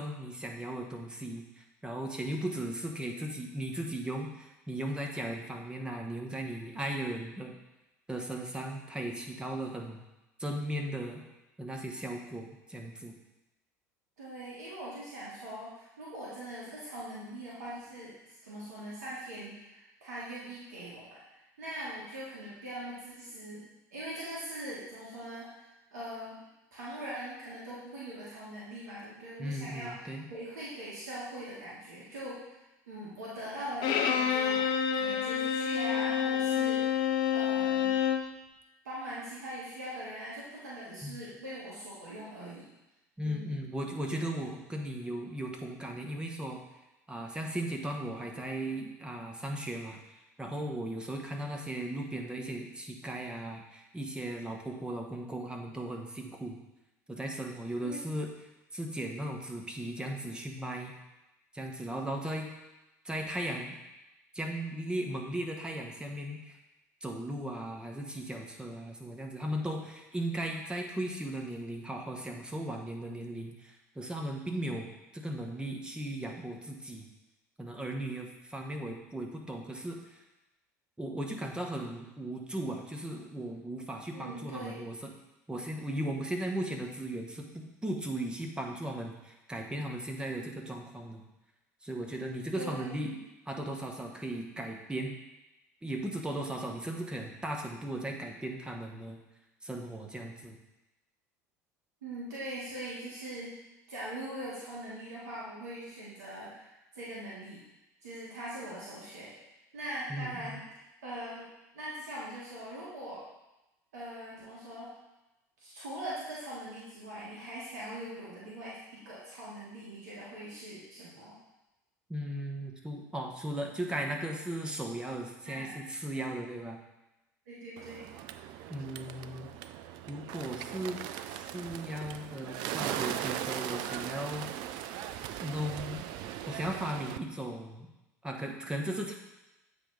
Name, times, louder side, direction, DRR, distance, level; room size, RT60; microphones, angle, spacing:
voice 1, 0.0-7.6 8.1-10.0 10.4-11.2 11.6-13.1 29.4-30.3 41.0-41.2 43.2-46.6 47.1-56.6 57.1-58.3 58.7-60.9 61.5-62.5 63.0-63.8 64.3-66.6 67.0-77.1 77.6-80.2 81.0-85.0 85.5-91.2 91.8-93.1 93.5-95.1 95.8-99.2 99.6-100.6 110.1-110.6 122.1-126.8 128.7-129.5 130.1-131.0 131.3-134.5 135.4-136.1 136.4-137.9 138.2-139.1, right 1 dB, 10° right, 1 dB, 1.1 m, -37 dB
voice 2, 14.2-18.2 18.4-23.7 23.9-26.4 26.7-29.9 30.3-32.6 32.9-37.0 37.3-38.0 38.8-42.7 43.2-43.6 57.8-58.0 84.1-84.8 92.5-93.2 102.0-103.6 103.9-107.6 108.0-109.3 109.7-111.5 111.7-113.2 113.9-114.9 115.6-121.3 125.4-125.8 127.5-128.1, right 1 dB, 80° right, -7 dB, 1.6 m, -42 dB
Bowed string instrument, 33.8-38.3, left 8 dB, 55° left, 0.6 m, -28 dB
Bird, 127.8-137.2, right 11 dB, 55° right, 0.3 m, -39 dB
8.1 x 3.4 x 4.0 m, 0.97 s
hypercardioid pair, 75°, 9 cm